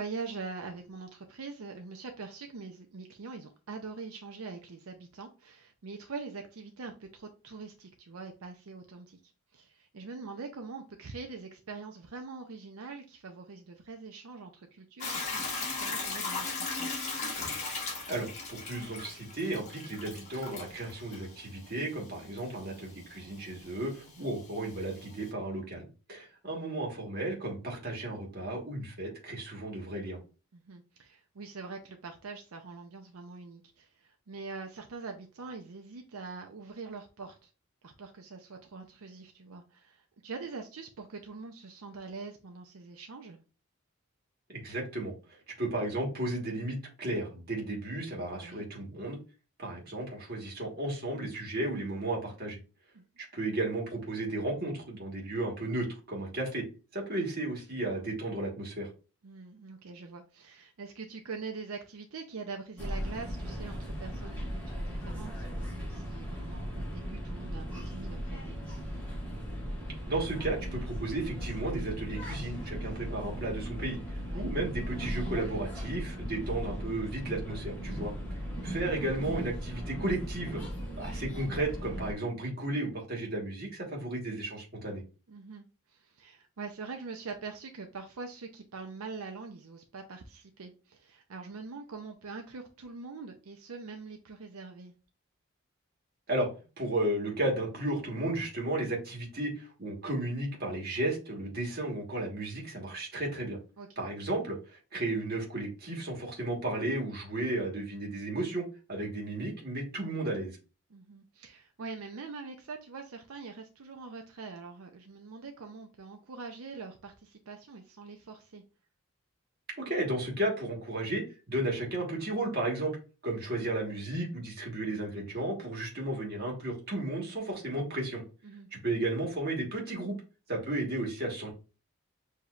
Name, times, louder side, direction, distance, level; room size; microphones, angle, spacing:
voice 1, 0.0-9.2 9.5-16.9 24.2-24.3 30.5-37.5 37.8-43.4 48.3-48.6 52.9-53.0 59.2-69.0 74.2-74.5 85.3-94.9 103.8-104.1 110.9-118.6 128.4-128.7, right 4 dB, 85° right, 0.6 m, -44 dB
Hiss / Toilet flush / Trickle dribble, 15.0-25.3, left 3 dB, 35° left, 1.1 m, -38 dB
voice 2, 18.1-23.9 24.2-30.2 44.5-45.1 45.6-49.2 49.6-52.6 53.3-56.6 56.9-58.9 70.1-78.1 78.6-80.6 81.0-85.0 96.3-96.5 96.8-103.6 104.0-108.6 108.9-110.5 119.8-123.0 123.2-128.2 128.7-130.1 130.5-131.5, right 2 dB, 45° right, 1.4 m, -34 dB
sound 1, 62.8-82.1, equal, 10° left, 1.4 m, -37 dB
6.6 x 2.8 x 2.4 m
head